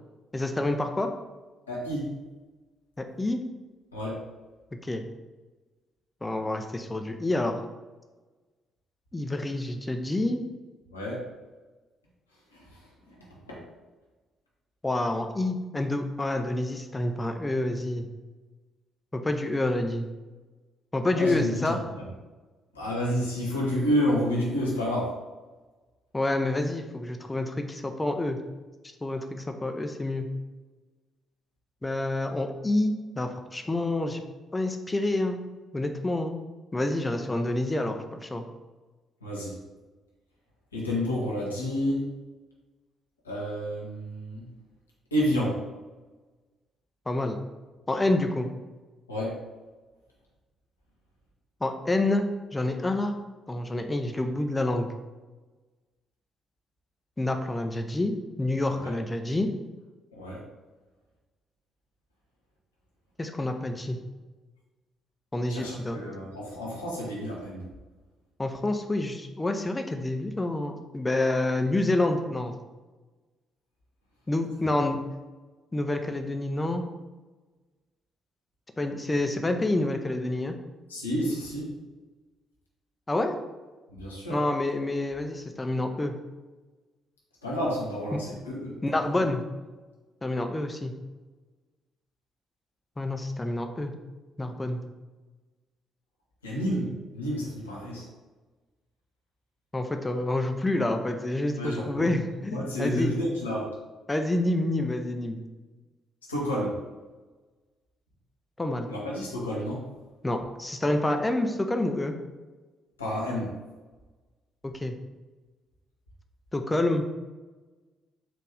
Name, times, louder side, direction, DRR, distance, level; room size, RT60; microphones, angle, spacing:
voice 1, 0.3-1.1 3.0-3.4 4.8-5.0 6.2-7.6 9.1-10.4 14.8-18.1 19.1-20.1 20.9-21.8 26.1-28.4 29.0-30.3 31.8-34.2 34.5-35.4 35.7-36.4 36.7-38.4 47.1-47.4 47.9-48.5 51.6-52.3 52.5-53.1 53.5-54.9 57.2-59.5 63.2-64.0 65.3-66.0 68.4-72.5 74.3-75.0 75.7-76.8 78.8-80.5 83.1-83.4 84.3-86.1 88.1-88.3 88.8-89.5 90.2-90.9 93.0-93.9 94.4-94.8 99.7-103.1 104.1-105.4 108.6-108.9 110.2-112.1 114.7-115.0 116.5-117.0, left 2 dB, 20° left, 5 dB, 0.5 m, -28 dB
voice 2, 1.7-2.1 3.9-4.2 10.9-11.3 12.5-13.2 13.5-13.6 21.1-22.1 22.7-25.2 39.2-39.6 40.7-42.1 43.2-44.5 45.1-45.7 49.1-49.4 58.7-59.0 60.1-60.5 65.5-67.7 80.9-81.7 83.9-84.4 87.4-88.7 89.1-89.2 96.4-98.1 101.6-102.1 102.5-103.8 106.3-106.8 108.9-109.9 113.0-113.6, equal, 85° left, -4 dB, 0.8 m, -30 dB
4.3 x 2.6 x 3.4 m, 1.2 s
figure-of-eight pair, 40°, 0 cm